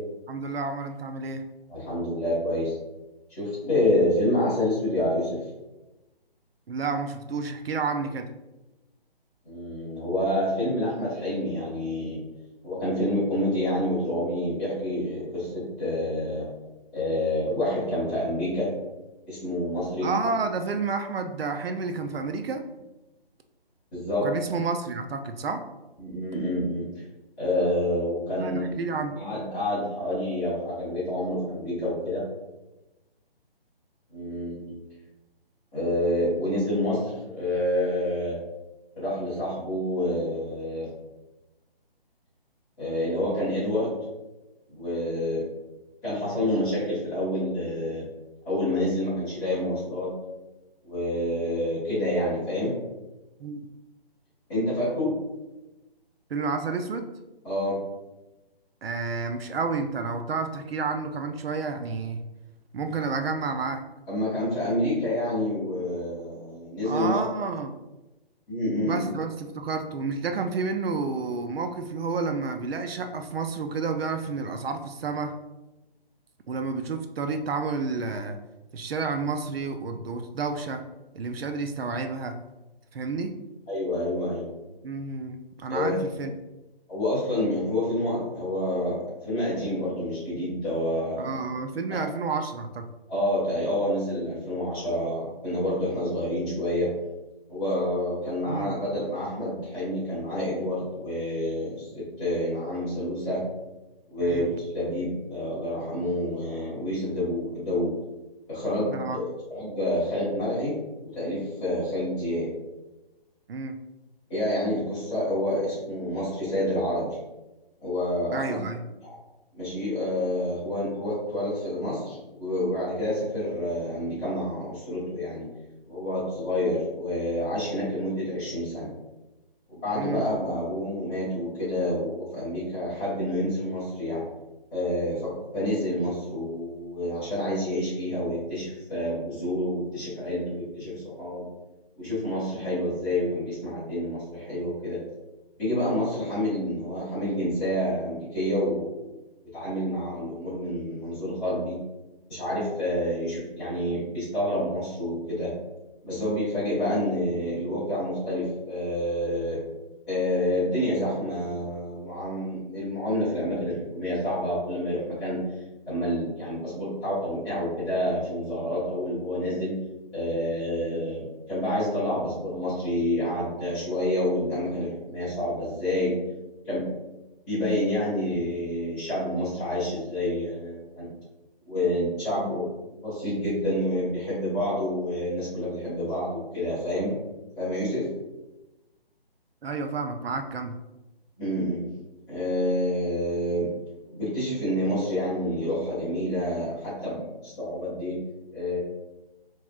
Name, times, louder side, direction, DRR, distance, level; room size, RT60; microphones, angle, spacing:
voice 1, 0.3-1.4 6.7-8.3 20.0-22.6 24.2-25.6 28.4-29.2 53.4-53.6 56.3-57.1 58.8-62.2 62.7-63.8 66.8-67.8 68.8-75.4 76.5-78.4 78.7-80.8 81.1-82.4 82.9-83.3 84.8-86.4 91.2-92.9 98.5-98.7 104.2-104.5 108.9-109.2 113.5-113.8 118.3-118.8 130.0-130.2 189.6-190.8, right 4 dB, 75° right, 6 dB, 0.5 m, -30 dB
voice 2, 1.7-2.8 3.3-5.4 9.4-12.2 12.6-16.5 16.9-18.7 19.3-20.1 23.9-24.3 26.0-26.9 27.4-28.7 29.2-32.2 34.1-34.8 35.7-38.4 38.9-40.9 42.8-43.9 44.7-45.5 46.0-48.0 48.4-50.1 50.8-52.7 54.5-55.1 57.4-57.8 64.1-67.2 68.5-69.1 83.7-84.5 85.7-86.0 86.9-89.0 89.2-91.3 91.9-92.0 93.1-96.9 97.5-103.4 104.1-107.9 108.5-110.8 111.1-112.5 114.3-117.2 117.8-118.6 119.0-119.1 119.5-125.4 125.9-128.9 129.7-134.2 134.7-141.5 141.9-145.0 145.6-149.2 149.5-151.8 152.3-155.5 156.0-159.6 160.1-165.4 165.9-169.7 170.1-176.2 176.7-176.9 177.5-181.1 181.6-187.2 187.6-188.1 191.4-191.8 192.3-193.7 194.1-198.2 198.5-198.8, left 1 dB, 5° left, -14 dB, 0.9 m, -28 dB
4.5 x 3.0 x 2.3 m, 1.0 s
hypercardioid pair, 170°, 30 cm